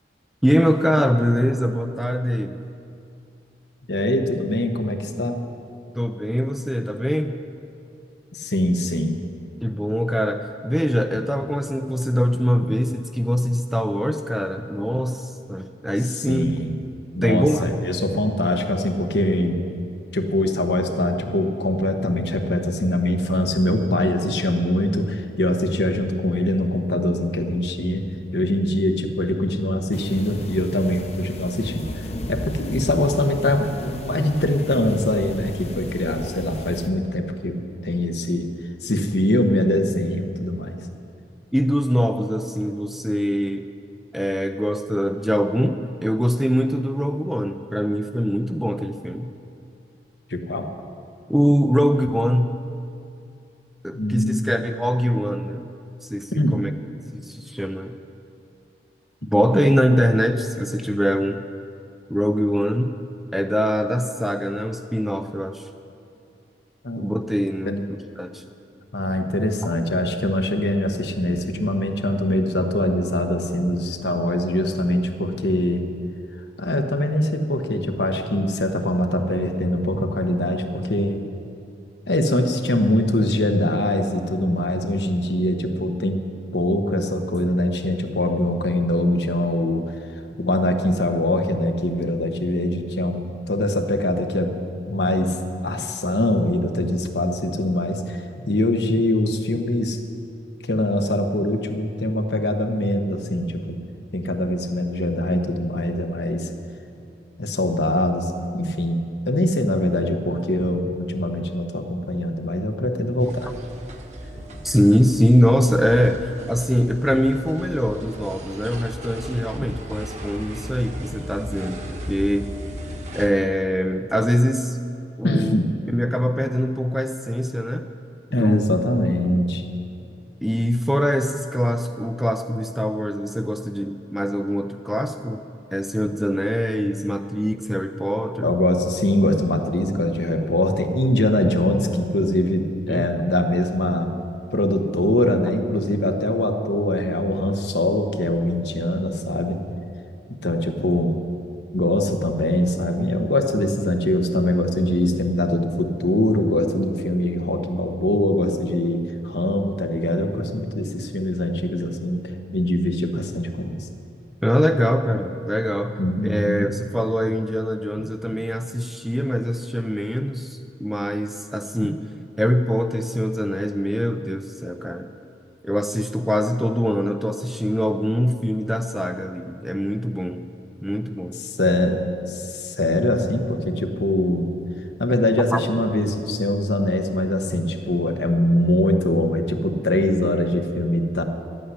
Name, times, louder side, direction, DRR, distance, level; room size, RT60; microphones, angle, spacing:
voice 1, 0.4-2.6 6.0-7.4 9.6-16.5 17.2-17.8 41.5-43.6 44.1-49.3 51.3-52.6 53.8-55.7 56.0-56.7 57.1-58.0 59.2-61.4 62.1-63.0 63.3-65.6 67.0-67.8 68.2-68.4 114.6-122.5 123.1-124.8 125.2-125.5 125.9-127.9 128.3-128.6 130.4-135.4 135.7-138.5 142.9-143.1 164.4-172.0 172.4-175.1 175.6-180.4 180.8-181.4 185.5-185.6, equal, ahead, 6 dB, 0.5 m, -23 dB
voice 2, 3.9-5.4 8.3-9.1 16.3-16.8 17.1-19.6 20.1-32.0 32.3-38.5 38.8-40.8 50.3-50.7 53.9-54.4 56.3-56.5 66.8-67.1 67.6-67.8 68.9-75.8 76.6-81.2 82.1-86.2 86.5-89.8 90.4-94.6 94.9-95.4 95.6-100.0 100.6-103.8 104.1-106.5 107.4-113.5 125.2-125.7 128.3-129.6 138.4-144.1 144.5-149.6 150.4-151.2 151.7-163.9 166.0-166.7 181.4-184.5 185.0-191.2, left 1 dB, 70° left, 5 dB, 1.2 m, -23 dB
sound 1, 29.9-36.9, left 1 dB, 35° left, 0.8 m, -34 dB
sound 2, 113.2-123.3, equal, 40° right, 1.2 m, -36 dB
12.5 x 8.9 x 9.8 m, 2.5 s
head